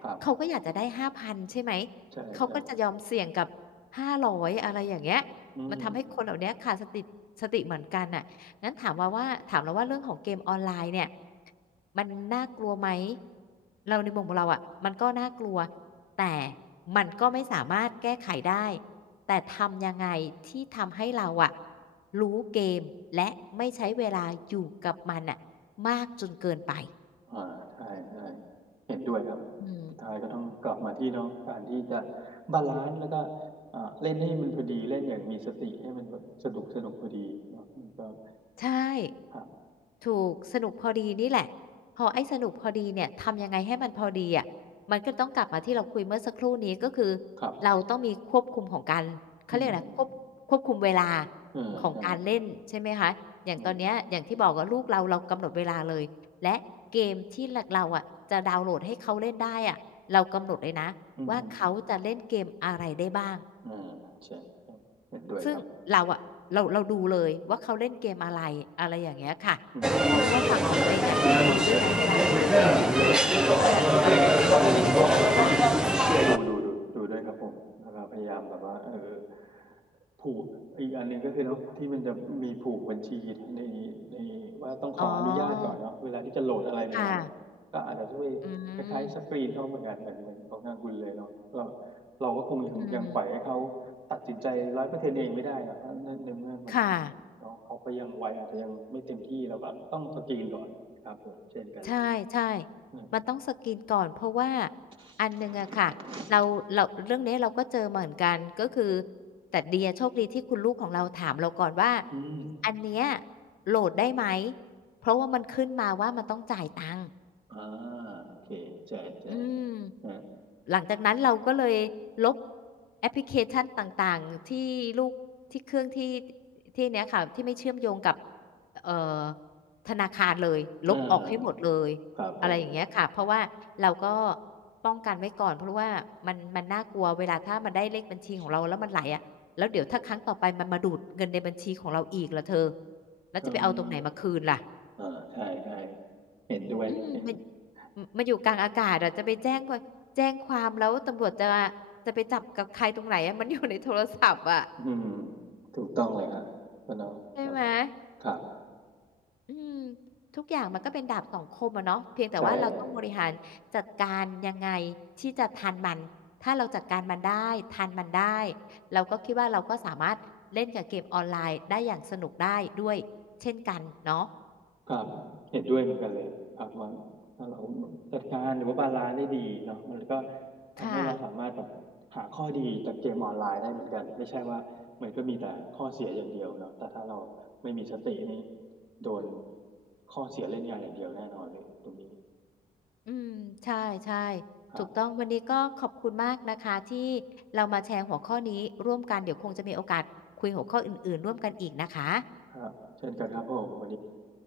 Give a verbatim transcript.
เขาก็อยากจะได้ ห้าพัน ใช่ไหม ใเขาช่ ๆ ก็จะยอมเสี่ยงกับ ห้าร้อย อะไรอย่างเงี้ย มันทำให้อืม คนเหล่าเนี้ยขาดสติ สติเหมือนกันน่ะ งั้นถามเราว่า ถามเราว่าเรื่องของเกมออนไลน์เนี่ย มันน่ากลัวไหม เรา ในมุมของเราอะ มันก็น่ากลัว แต่มันก็ไม่สามารถแก้ไขได้ แต่ทำยังไงที่ทำให้เราอะรู้เกม และไม่ใช้เวลาอยู่กับมันน่ะมากจนเกินไป อา ใช่ ๆ เห็นด้วยครับ อืม สุดท้ายก็ต้องกลับมาที่เนาะ การที่จะบาลันซ์ แล้วก็ อ่า เล่นให้มันพอดี เล่นอย่างมีสติให้มันแบบสนุก ๆ พอดีเนาะ มันก็ ใช่ ครับ ถูก สนุกพอดีนี่แหละ พอไอ้สนุกพอดีเนี่ย ทำยังไงให้มันพอดีอะ มันก็ต้องกลับมาที่เราคุยเมื่อสักครู่นี้ ก็คือครับ เราต้องมีควบคุมของการ เขอืาเรียกอะไร ควบ ม ควบคุมเวลาเออ ของใช่ การเล่น ใช่ไหมคะ อย่างตอนเนี้ย อย่างที่บอกอะ ลูกเรา เรากำหนดเวลาเลย และเกมที่ ร เราอะจะดาวน์โหลดให้เขาเล่นได้อะ เรากำหนดเลยนะว่า อืม เขาจะเล่นเกมอะไรได้บ้าง อืม ใช่ ๆ เห็นด้วยซึ่งครับ เราอะ เรา เราดูเลยว่า เขาเล่นเกมอะไร อะไรอย่างเงี้ยค่ะ เพราะว่าฝั่งเราเองอะ เราเลือกใช้เวลาให้เขา ดู ดู ดูด้วยครับผม แล้วก็พยายามแบบว่า เออ ผูก อีกอันหนึ่งก็คือเนาะ ที่มันจะมีผูกบัญชีใน ในว่าต้องขอ๋ออนุญาตก่อนเนาะ เวลาที่จะโหลดอะไรใค่หม่ ะ ๆ ก็อาจจะช่วยอืคล้าย ๆ สม กรีนเขาเหมือนกัน เหมือน เหมือนของทางคุณเลยเนาะ เรา เราก็คงยัง ยังปล่อืม อยให้เขาตัดสินใจ ร้อยเปอร์เซ็นต์ เองไม่ได้อะ ถ้า ใน ในเมื่อมัน ค่ะ เนาะ เขาก็ยัง วัยอาจจะยังไม่เต็มที่ เราก็ต้องสกรีนก่อนครับผม เช่นกัน ใช่ อืม ๆ มันต้องสกรีนก่อน เพราะว่าอันหนึ่งอะค่ะ เรา เรา เรื่องนี้เราก็เจอมาเหมือนกัน ก็คือ แต่ดีอะ โชคดีที่คุณลูกของเราถามเราก่อนว่า อืม "อันเนี้ยโหลดได้ไหม?" เพราะว่ามันขึ้นมาว่า มันต้องจ่ายตังค์ อา โอเค ใช่ อืม ๆ ครับ หลังจากนั้นเราก็เลยลบแอปพลิเคชันต่าง ๆ ที่ลูก ที่เครื่องที่ ที่เนี้ยค่ะ ที่ไม่เชื่อมโยงกับ เอ่อ ธนาคารเลย ลอบา ออกให้หมดเลย อครับผะไรอย่างเงี้ม ยค่ะ เพราะว่าเราก็ป้องกันไว้ก่อน เพราะว่ามัน มันน่ากลัวเวลาถ้ามันได้เลขบัญชีของเรา แล้วมันไหลอะ แล้วเดี๋ยวถ้าครั้งต่อไปมันมาดูดเงินในบัญชีของเราอีกล่ะเธอ แล้วเออ จะไปเอาตรงไหนมาคืนล่ะ? เออ ใช่ ๆ เห็นด้วย อืม เห็น มัน อ มันอยู่กลางอากาศอะ จะไปแจ้งควา แจ้งความแล้วตำรวจจะ จะไปจับกับใครตรงไหนอะ มัน อยู่ ในโทรศัพท์อะ อืม ถูกต้องเลยครับ ก็เนาะ ใช่ไหม? ครับ อืม ทุกอย่างมันก็เป็นดาบสองคมอะเนาะ เพียงแต่ใชว่าเราต้องบ่ ริหารจัดการยังไงที่จะทันมัน ถ้าเราจัดการมันได้ ทันมันได้ เราก็คิดว่า เราก็สามารถเล่นกับเกมออนไลน์ได้อย่างสนุกได้ด้วยเช่นกันเนาะ ครับ เห็นด้วยเหมือนกันเลยครับว่า ถ้าเราจัดการ หรือว่าบาลันซ์ได้ดีเนาะ มันก็ทค่ำให้เราะ สามารถแบบหาข้อดีจากเกมออนไลน์ได้เหมือนกัน ไม่ใช่ว่ามันก็มีแต่ข้อเสียอย่างเดียวเนาะ แต่ถ้าเราไม่มีสตินี่ โดนข้อเสียเล่นงานอย่างเดียวแน่นอนเลยตรงนี้ อืม ใช่ ๆ ถครูับ กต้อง วันนี้ก็ขอบคุณมากนะคะที่เรามาแชร์หัวข้อนี้ร่วมกัน เดี๋ยวคงจะมีโอกาสคุยหัวข้ออื่น ๆ ร่วมกันอีกนะคะ ครับ เช่นกันครับผม วันนี้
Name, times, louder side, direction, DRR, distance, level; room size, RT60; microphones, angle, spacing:
voice 1, 0.2-1.9 2.3-3.5 3.9-5.2 5.7-7.0 7.4-11.1 11.9-13.2 13.9-15.7 16.2-16.5 16.9-18.8 19.3-21.5 22.1-25.3 25.8-26.9 29.6-30.0 38.6-39.1 40.0-41.5 42.0-44.4 44.9-47.2 47.6-49.2 49.5-50.1 50.5-51.3 51.8-53.1 53.5-56.1 56.4-56.6 56.9-58.0 58.3-59.8 60.1-60.9 61.3-63.4 65.4-65.6 65.9-66.2 66.5-69.6 70.1-71.2 71.5-73.3 73.6-75.7 85.0-85.7 86.9-87.3 88.4-89.1 92.7-93.2 96.7-97.1 101.8-102.7 103.1-104.7 105.2-105.9 106.3-109.0 109.5-112.0 112.6-113.2 113.7-114.5 115.0-117.1 119.3-119.9 120.7-121.9 122.2-122.3 123.1-125.1 125.5-126.2 126.8-128.1 128.8-129.3 129.8-132.0 132.4-133.5 133.8-134.4 134.8-139.2 139.6-142.7 143.3-144.6 146.9-147.4 148.0-149.8 150.2-151.7 152.1-154.7 157.4-157.9 159.5-160.0 160.3-166.1 166.4-168.5 168.9-170.2 170.5-173.0 173.4-174.3 180.8-181.1 193.1-194.4 194.8-197.2 197.5-200.0 200.4-202.2, left 11 dB, 70° left, 13 dB, 0.6 m, -29 dB
voice 2, 2.1-2.6 5.6-6.0 27.3-28.4 28.9-29.4 30.0-33.5 33.7-38.2 39.3-39.5 47.4-47.5 49.5-50.0 51.5-52.2 53.6-53.8 61.2-61.5 63.6-64.8 65.1-65.6 69.7-70.1 73.7-73.8 76.1-79.7 80.2-87.3 87.7-88.4 88.8-91.7 92.2-93.7 94.1-96.8 97.4-100.7 101.0-101.9 102.9-103.1 105.0-105.1 105.5-106.3 112.1-112.5 117.5-119.5 120.0-120.2 130.9-131.3 132.2-132.7 143.4-144.1 145.0-146.0 146.5-147.3 147.8-147.9 154.8-155.3 155.7-156.5 156.9-157.6 158.2-158.4 162.4-162.9 174.9-175.2 175.5-177.0 177.4-180.4 180.8-181.7 182.1-184.6 185.0-187.3 187.6-188.4 189.0-189.4 190.1-192.1 194.7-194.9 202.5-204.0, right 2 dB, 35° right, 2 dB, 2.7 m, -35 dB
sound 1, 69.8-76.4, right 1 dB, 5° right, 0.7 m, -22 dB
26.5 x 20.0 x 7.6 m, 1.5 s
wide cardioid pair, 175°, 16 cm